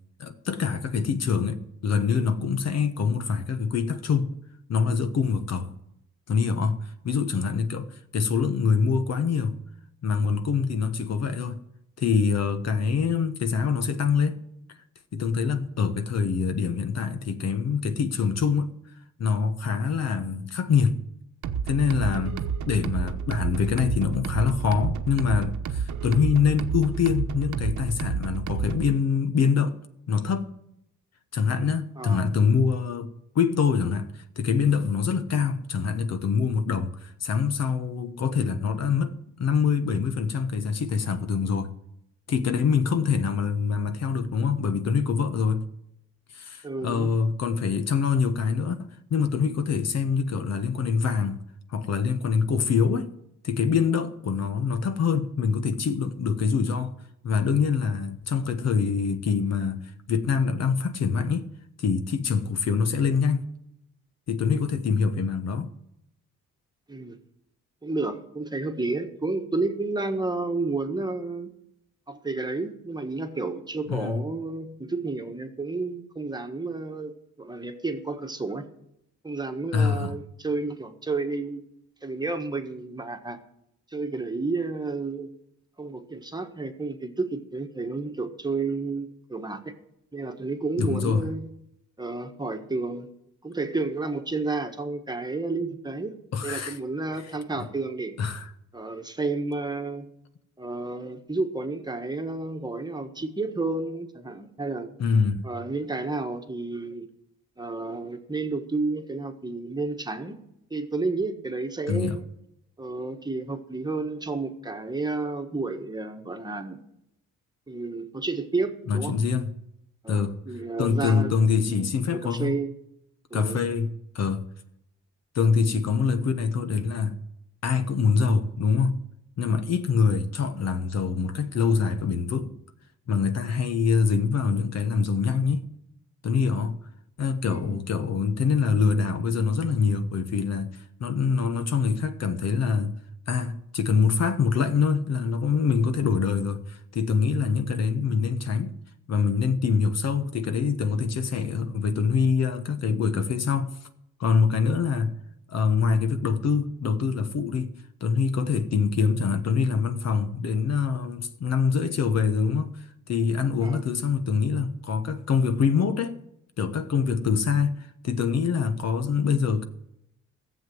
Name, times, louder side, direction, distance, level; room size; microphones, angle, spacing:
voice 1, 0.2-4.3 4.7-5.7 6.3-9.6 10.0-11.6 12.0-14.4 15.1-18.7 19.2-21.0 21.7-22.4 22.7-29.8 30.1-30.5 31.3-41.7 42.3-45.6 46.3-51.4 51.7-53.1 53.4-56.9 57.2-61.5 61.8-63.4 64.3-65.7 73.9-74.2 79.7-80.1 90.8-91.2 96.3-96.8 97.6-97.7 98.2-98.5 105.0-105.4 111.9-112.2 118.9-119.5 120.1-120.3 120.8-122.6 123.3-123.9 124.1-124.4 125.3-127.2 127.6-129.0 129.4-132.5 133.1-135.7 136.2-136.8 137.2-143.0 143.3-148.7 149.1-153.8 154.2-155.1 155.5-157.7 158.0-166.2 166.6-169.6, left 6 dB, 60° left, 1.2 m, -25 dB
sound 1, 21.4-28.9, right 7 dB, 70° right, 1.0 m, -30 dB
voice 2, 46.6-47.1 66.9-67.2 67.8-71.5 72.1-78.7 79.2-81.6 82.0-83.4 83.9-85.3 85.8-89.7 90.1-91.5 92.0-93.1 93.4-98.2 98.7-100.1 100.6-104.9 105.4-107.1 107.6-110.4 110.7-112.3 112.8-116.8 117.7-119.2 120.0-121.3 121.6-122.7 123.3-123.6 137.4-137.8 163.6-163.8, right 3 dB, 15° right, 1.5 m, -31 dB
14.0 x 7.6 x 7.7 m
cardioid pair, 90°, 30 cm